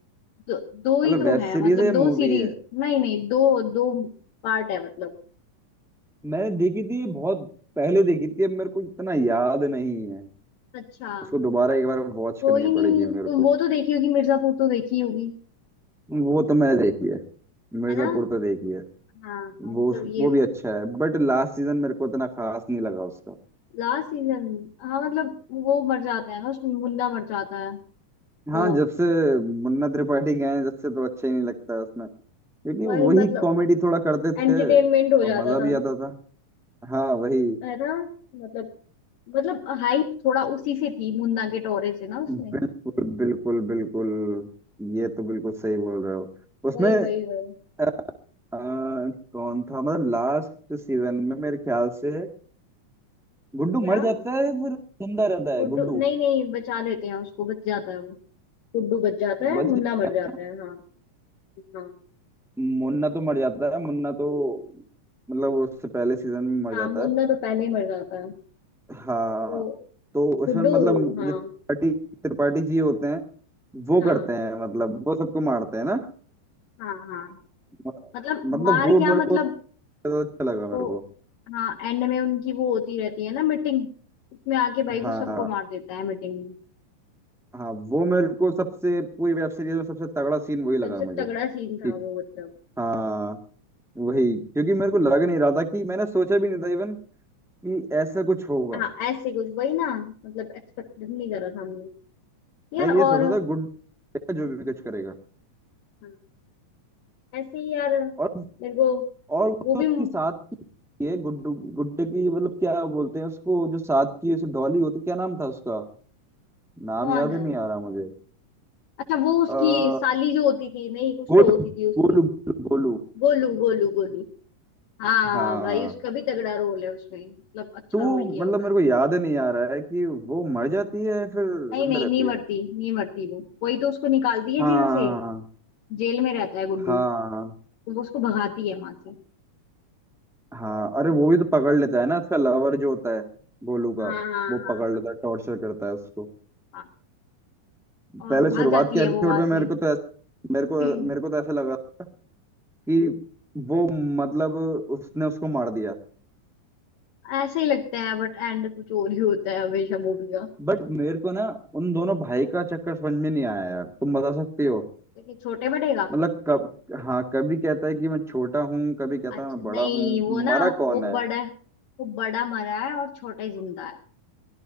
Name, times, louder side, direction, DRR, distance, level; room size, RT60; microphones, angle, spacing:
voice 1, 0.5-4.1 4.4-5.1 10.7-11.3 12.4-15.3 17.9-18.3 19.2-20.3 23.7-27.8 28.5-28.8 32.8-33.4 34.4-35.8 37.6-38.7 39.3-42.6 46.7-47.5 53.8-54.1 55.6-58.2 58.7-60.8 61.7-61.9 66.7-68.3 69.5-69.8 70.5-71.5 74.0-74.3 76.8-77.4 78.1-79.5 80.7-80.9 81.5-83.9 84.5-86.5 90.8-92.5 94.1-94.2 98.7-100.5 101.0-101.9 102.7-103.4 106.0-106.2 107.3-108.2 108.6-109.0 109.6-110.1 117.0-117.5 119.1-122.2 123.2-124.3 125.0-128.6 131.7-135.1 135.9-137.0 137.9-139.2 144.0-144.8 146.7-146.9 148.2-149.7 150.8-151.1 157.2-160.5 165.3-166.1 169.3-171.5 172.0-174.0, left 9 dB, 85° left, 1 dB, 3.2 m, -25 dB
voice 2, 1.0-2.5 6.2-7.5 7.8-10.3 11.3-13.5 16.1-17.2 17.7-18.8 19.6-23.3 28.5-32.1 32.6-34.8 35.2-36.2 36.8-37.6 42.3-42.6 43.0-44.5 44.8-46.3 46.6-47.1 47.8-47.9 48.5-50.4 50.7-52.3 53.5-56.0 59.5-59.7 62.6-64.8 65.3-67.1 68.9-69.6 70.1-71.3 71.7-72.0 72.2-73.2 73.7-76.1 78.0-78.1 78.4-79.4 80.0-81.0 85.0-85.5 87.5-91.3 91.8-91.9 92.8-93.4 93.9-97.0 97.6-98.8 102.8-103.7 104.3-105.1 108.2-108.4 109.3-110.3 111.0-115.8 116.8-118.1 119.5-120.0 121.3-121.4 122.1-122.3 122.6-123.0 125.3-125.9 127.9-132.3 134.6-135.4 136.9-137.5 140.5-143.2 143.6-144.1 144.5-146.3 148.1-150.0 150.5-151.8 152.9-153.1 153.5-155.9 160.6-164.8 166.1-171.2, right 2 dB, ahead, 5 dB, 1.0 m, -24 dB
24.0 x 18.0 x 2.7 m, 0.43 s
omnidirectional pair, 3.7 m